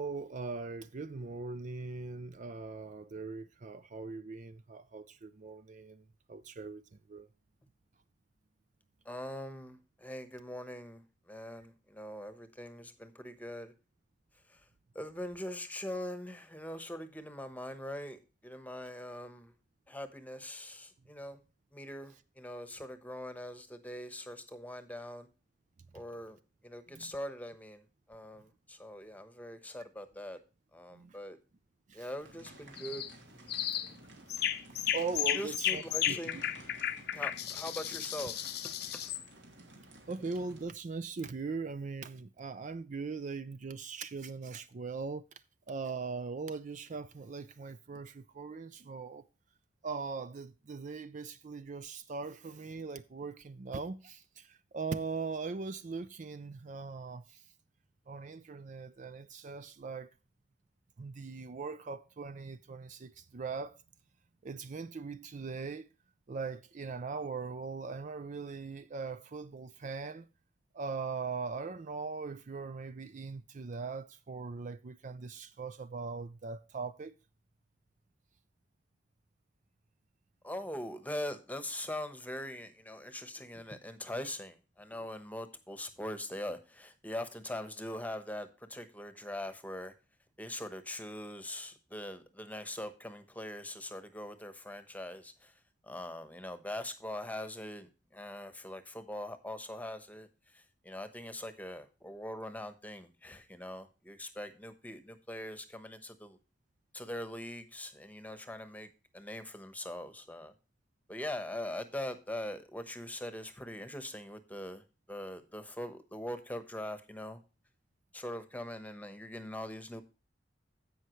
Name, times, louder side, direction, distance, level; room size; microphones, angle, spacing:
voice 1, 0.0-6.0 6.3-6.8 7.1-7.3 26.9-27.1 30.9-31.2 31.9-32.1 34.9-36.4 40.1-45.2 45.7-49.2 49.8-57.4 58.1-60.1 61.0-63.8 64.4-65.9 66.3-70.3 70.7-77.1, right 4 dB, 40° right, 0.4 m, -40 dB
voice 2, 9.0-13.7 14.9-18.2 18.4-19.5 19.9-21.4 21.7-25.3 25.9-27.8 28.1-30.4 30.7-31.4 31.9-33.0 35.3-36.4 37.1-38.7 80.4-89.9 90.4-95.5 95.9-100.3 100.5-106.4 106.9-108.9 109.1-110.5 111.1-114.8 115.1-117.4 118.1-120.0, left 1 dB, 10° left, 1.1 m, -42 dB
sound 1, 32.2-40.6, right 1 dB, 75° right, 2.9 m, -53 dB
sound 2, 32.8-33.1 33.5-33.9 34.3-39.2, left 11 dB, 60° left, 0.7 m, -34 dB
16.0 x 5.6 x 3.1 m
head